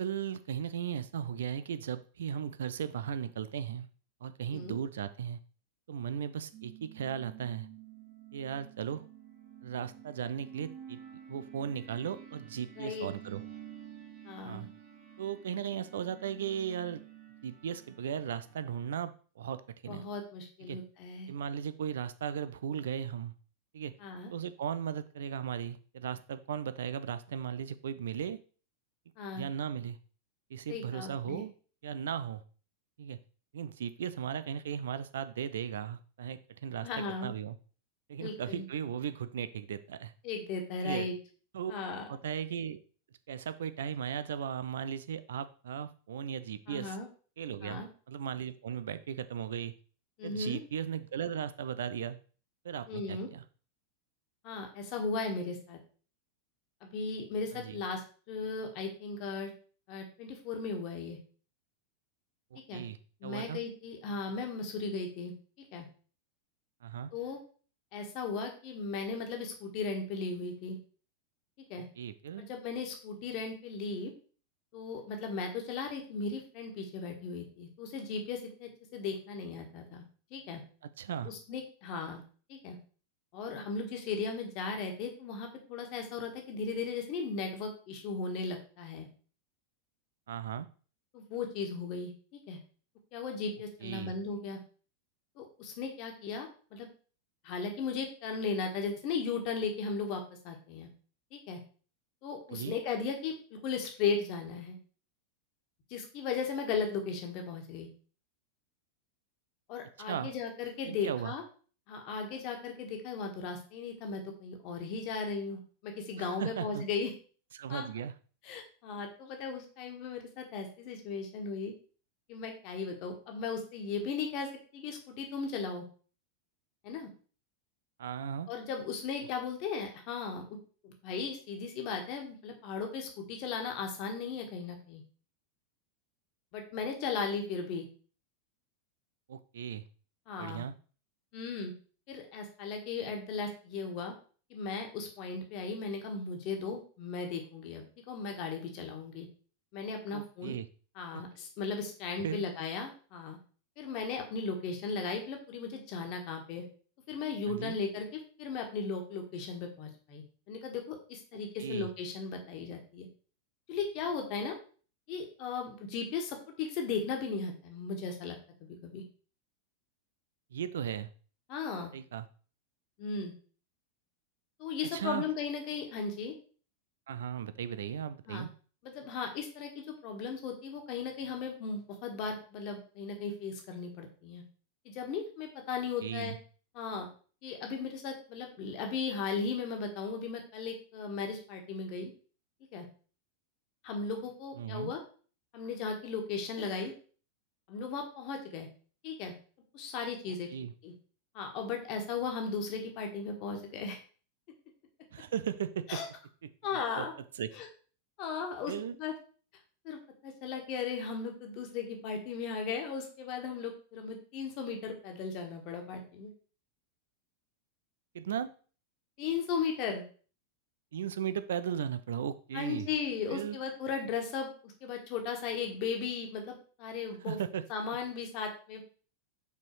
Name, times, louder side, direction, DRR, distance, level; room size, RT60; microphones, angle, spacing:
voice 1, 0.0-3.9 4.2-5.4 5.9-7.7 8.3-9.0 9.6-11.0 11.3-13.4 14.4-14.7 15.2-17.0 17.4-20.0 20.6-20.8 21.3-23.3 23.7-23.9 24.3-28.4 29.3-30.0 30.5-31.5 31.8-32.4 33.0-33.2 33.5-36.9 37.2-37.6 38.1-40.1 40.8-41.1 41.5-41.7 42.1-42.8 43.3-47.0 47.4-49.7 50.2-52.2 52.6-53.4 57.5-57.8 62.5-63.6 66.8-67.1 72.0-72.4 81.0-81.3 90.3-90.7 93.8-94.1 102.5-102.8 110.1-110.3 110.8-111.3 116.2-116.8 117.5-118.1 128.0-128.5 139.3-139.8 140.4-140.7 150.1-150.7 151.1-151.2 152.2-152.5 157.5-157.8 161.6-161.9 170.5-171.1 171.9-172.3 174.9-175.2 177.1-178.5 186.0-186.4 194.6-194.9 200.5-200.7 205.1-206.0 206.4-206.5 207.0-207.1 207.3-207.5 208.7-208.9 218.1-218.5 220.9-222.9 223.3-223.6 227.2-227.6, right 9 dB, 60° right, 13 dB, 0.5 m, -36 dB
sound 1, 6.5-19.0, right 10 dB, 40° right, 2.0 m, -51 dB
voice 2, 12.8-13.1 14.2-14.7 19.9-21.3 24.0-24.3 29.2-29.4 30.7-31.4 36.8-37.3 38.2-38.6 40.2-41.2 41.7-42.1 46.7-47.1 47.6-47.9 50.2-50.6 52.9-53.3 54.4-55.8 56.8-59.5 59.9-61.2 62.7-62.8 63.2-65.3 65.7-65.9 67.1-67.4 67.9-70.8 71.7-71.8 72.4-74.1 74.7-80.0 80.3-80.6 81.2-82.2 82.5-82.8 83.3-89.1 91.1-92.6 93.1-94.6 95.4-96.9 97.4-100.9 101.3-101.6 102.2-104.8 105.9-107.9 109.7-111.4 111.9-117.1 117.7-117.9 118.4-121.7 122.3-125.8 126.8-127.1 128.5-130.6 130.8-135.0 136.5-137.9 140.3-140.7 141.3-141.7 142.1-144.1 144.5-149.3 149.7-150.6 150.9-153.4 153.8-156.7 157.1-163.1 163.7-164.6 165.1-168.4 168.8-169.0 171.5-171.9 173.0-173.3 174.6-176.3 178.3-178.4 178.8-184.4 184.8-186.3 186.7-187.1 187.4-192.1 192.7-192.9 193.8-195.0 195.5-196.9 197.7-198.7 199.0-199.3 199.7-200.5 200.8-200.9 201.3-204.0 205.9-206.1 206.6-207.1 207.5-207.7 208.2-208.7 209.0-209.1 209.8-216.3 219.2-220.0 222.5-227.4 227.7-228.8, left 5 dB, 45° left, 3 dB, 1.6 m, -37 dB
5.2 x 4.4 x 4.7 m, 0.40 s
figure-of-eight pair, 90°, 0 cm